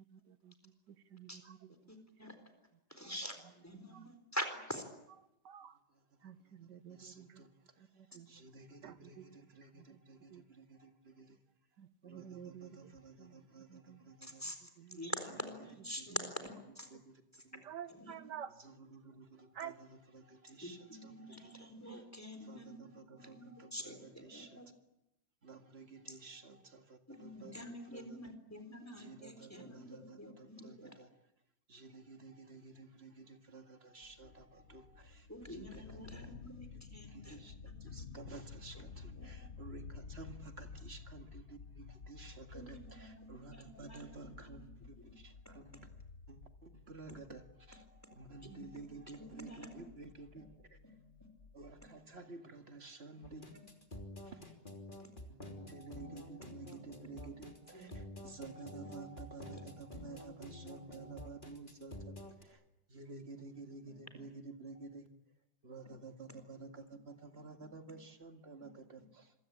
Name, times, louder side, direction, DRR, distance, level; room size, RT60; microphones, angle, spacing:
voice 1, 0.1-2.0 3.0-3.1 3.8-4.1 5.5-5.8 6.2-7.4 7.8-8.4 8.8-9.3 9.7-10.0 10.3-10.4 11.8-14.0 14.8-15.0 16.1-16.2 17.6-18.5 19.5-19.8, right 9 dB, 80° right, 13 dB, 1.9 m, -51 dB
voice 2, 1.9-2.3 3.0-3.3 3.6-4.8 14.2-14.6 14.9-16.9 17.3-17.4 17.9-18.2 20.6-22.8 23.2-24.7 26.1-26.2 27.1-30.9 35.3-36.7 36.9-37.4 38.0-38.1 38.8-38.9 39.2-39.3 42.5-44.7 45.0-45.1 48.4-48.8 49.1-49.9 53.5-53.6 57.7-57.9, equal, 10° left, 7 dB, 3.9 m, -46 dB
voice 3, 6.9-7.5 8.3-11.4 12.0-14.5 15.2-17.7 18.5-22.1 22.4-24.6 25.4-28.2 28.9-31.1 31.7-36.3 37.0-37.5 37.8-45.9 46.3-50.9 51.5-53.4 54.2-54.6 55.3-62.1 62.4-62.6 62.9-65.1 65.6-69.3, right 3 dB, 35° right, 6 dB, 2.2 m, -53 dB
sound 1, 34.0-51.9, left 5 dB, 45° left, 1.3 m, -53 dB
sound 2, 53.2-62.4, left 1 dB, 30° left, 3.2 m, -49 dB
26.5 x 23.0 x 8.7 m, 0.88 s
omnidirectional pair, 1.8 m